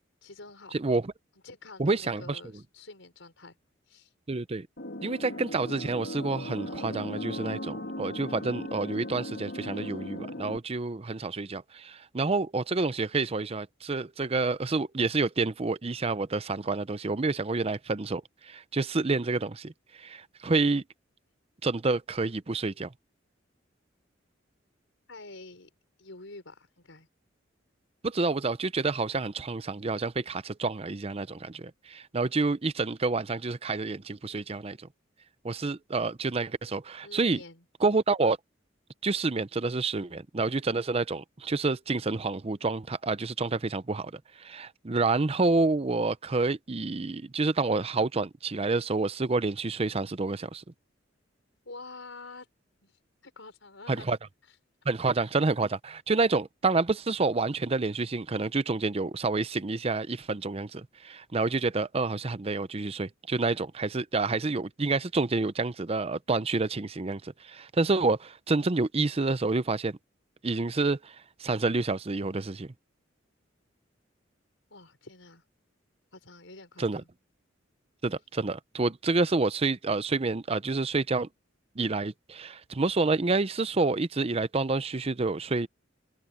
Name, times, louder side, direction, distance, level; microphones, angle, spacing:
voice 1, 0.2-0.8 1.4-3.6 3.9-4.1 25.1-25.7 26.0-27.1 37.0-37.6 39.9-40.2 51.6-52.5 52.8-54.2 54.5-54.6 74.7-75.4 76.1-77.1, left 3 dB, 80° left, 4.9 m, -47 dB
voice 2, 0.7-1.0 1.8-2.4 4.3-4.7 5.0-20.8 21.6-22.9 28.0-34.9 35.4-37.4 37.8-38.4 39.0-50.6 53.9-54.2 54.9-70.0 70.4-72.7 76.8-77.0 78.0-81.3 81.8-85.7, right 3 dB, 30° right, 0.6 m, -28 dB
sound 1, 4.8-10.6, left 1 dB, 65° left, 2.8 m, -37 dB
head